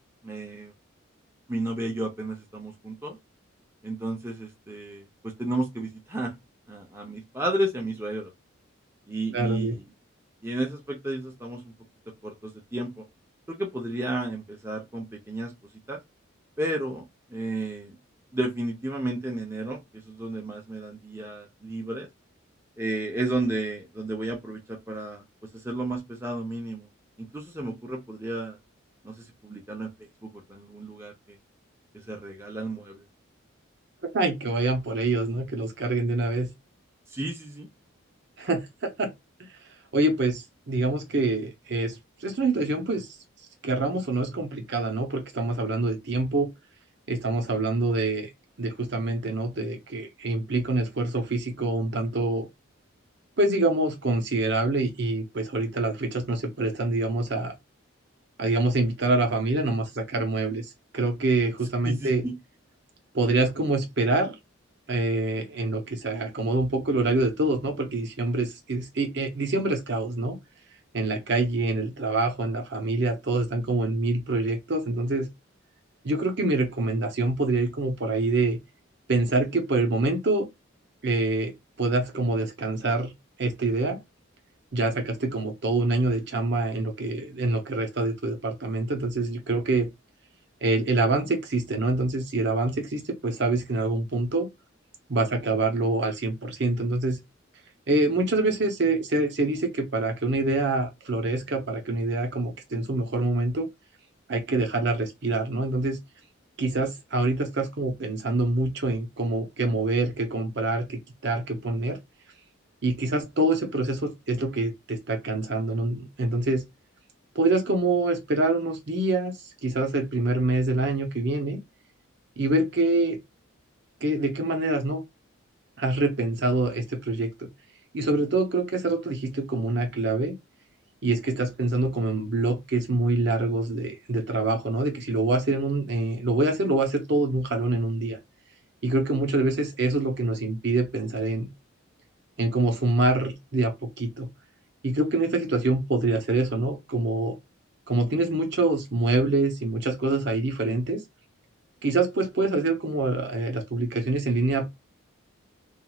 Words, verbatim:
eh, mi novia y yo apenas estamos juntos. Entonces, este, pues tenemos que visitar a a mis padres y a mis suegros. Y Claro, sí. y y en ese aspecto ahorita estamos un poquito cortos de tiempo. Creo que podría empezar con pequeñas cositas, pero, eh, definitivamente en enero, que eso es donde más me dan días libres, eh, es donde donde voy a aprovechar para, pues, hacerlo más pesado mínimo. Incluso se me ocurre, podría, no sé si publicarlo en Facebook o en algún lugar que que se regalan muebles. Y que vayan por ellos, ¿no? Que los carguen de una vez. Sí, sí, sí. Oye, pues, digamos que es es una situación, pues, querramos o no, es complicada, ¿no? Porque estamos hablando de tiempo, estamos hablando de de justamente, ¿no? De que implica un esfuerzo físico un tanto, pues, digamos, considerable y, pues, ahorita las fechas no se prestan, digamos, a a, digamos, a invitar a la familia nomás a sacar muebles. Creo que Sí, sí, justamente sí. podrías como esperar, eh, en lo que se acomoda un poco el horario de todos, ¿no? Porque diciembre es es y, eh, diciembre es caos, ¿no? En la calle, en el trabajo, en la familia, todos están como en mil proyectos. Entonces, yo creo que mi recomendación podría ir como por ahí de pensar que por el momento, eh, puedas como descansar esta idea. Ya sacaste como todo un año de chamba en lo que en lo que resta de tu departamento. Entonces, yo creo que el el avance existe, ¿no? Entonces, si el avance existe, pues sabes que en algún punto vas a acabarlo al cien por ciento. Entonces, eh, muchas veces se se se dice que para que una idea florezca, para que una idea como que esté en su mejor momento, hay que dejarla respirar, ¿no? Entonces, quizás ahorita estás como pensando mucho en cómo qué mover, qué comprar, qué quitar, qué poner, y quizás todo ese proceso es lo que te está cansando, ¿no? Entonces, podrías como esperar unos días, quizás el primer mes del año que viene, y ver qué qué de qué maneras, ¿no? Has repensado este proyecto. Y sobre todo, creo que hace rato dijiste como una clave, y es que estás pensando como en bloques muy largos de de trabajo, ¿no? De que si lo voy a hacer en un, eh, lo voy a hacer, lo voy a hacer todo en un jalón en un día. Y creo que muchas veces eso es lo que nos impide pensar en en cómo sumar de a poquito. Y creo que en esta situación podría ser eso, ¿no? Como como tienes muchos muebles y muchas cosas ahí diferentes, quizás, pues, puedes hacer como, eh, las publicaciones en línea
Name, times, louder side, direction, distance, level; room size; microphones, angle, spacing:
voice 1, 0.2-0.7 1.5-3.2 3.8-6.3 6.7-8.3 9.1-9.8 10.4-11.7 12.2-13.0 13.5-15.5 15.9-16.0 16.6-17.1 17.3-18.0 18.3-19.8 20.1-22.1 22.8-25.2 25.6-26.9 27.2-28.6 29.0-29.1 29.4-29.9 30.2-31.4 32.1-33.0 37.1-37.7 61.8-62.3, right 1 dB, 10° right, 0.6 m, -32 dB
voice 2, 9.3-9.7 34.0-36.5 38.4-39.1 39.9-43.2 43.6-46.5 47.1-48.3 48.6-52.5 53.4-57.5 58.4-60.7 60.9-62.2 63.1-64.4 64.9-70.4 70.9-75.3 76.0-78.6 79.1-80.5 81.0-83.1 83.4-84.0 84.7-89.9 90.6-94.5 95.1-97.2 97.9-103.7 104.3-106.0 106.6-112.0 112.8-116.6 117.3-121.6 122.4-123.2 124.0-125.0 125.8-127.5 127.9-130.3 131.0-138.2 138.8-141.5 142.4-144.3 144.8-147.4 147.9-151.0 151.8-154.7, right 2 dB, 55° right, 0.7 m, -25 dB
3.0 x 2.5 x 2.3 m
head